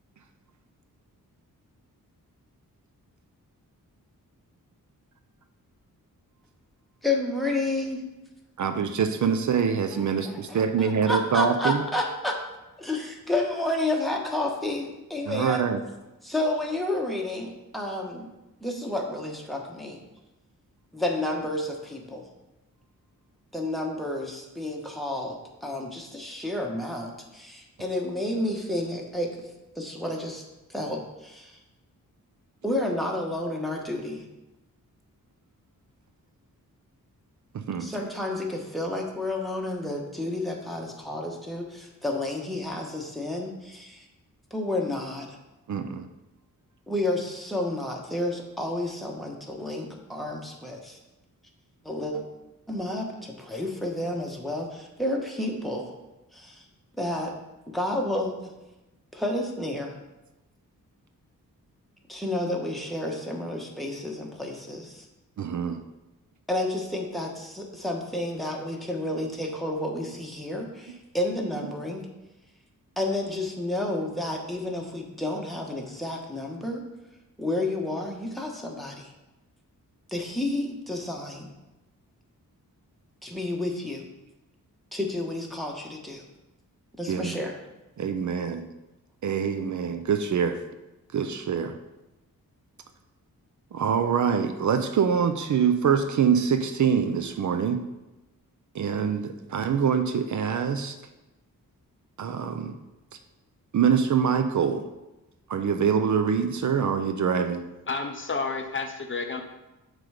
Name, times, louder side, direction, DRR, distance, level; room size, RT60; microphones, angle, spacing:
voice 1, 7.0-8.0 9.9-12.4 12.8-15.6 16.2-18.3 18.6-20.0 20.9-22.3 23.5-29.5 29.8-30.4 30.7-31.6 32.6-34.3 37.8-44.1 44.5-45.4 46.9-51.0 51.8-52.2 52.7-55.9 56.3-56.6 57.0-57.4 57.7-58.4 59.1-60.0 62.1-65.1 66.5-72.1 73.0-76.8 77.4-79.1 80.1-81.5 83.2-84.0 84.9-86.2 87.0-87.5, left 1 dB, ahead, 0 dB, 1.1 m, -30 dB
voice 2, 8.6-11.8 15.3-15.8 37.5-37.9 45.7-46.1 65.4-65.8 87.1-87.3 88.0-88.7 89.2-90.6 91.1-91.8 93.7-97.8 98.7-101.0 102.2-102.8 103.7-104.9 105.5-107.6, right 7 dB, 60° right, 8 dB, 0.5 m, -25 dB
voice 3, 107.9-109.4, left 4 dB, 35° left, 5 dB, 0.6 m, -30 dB
7.6 x 3.3 x 5.0 m, 1.0 s
wide cardioid pair, 90°, 34 cm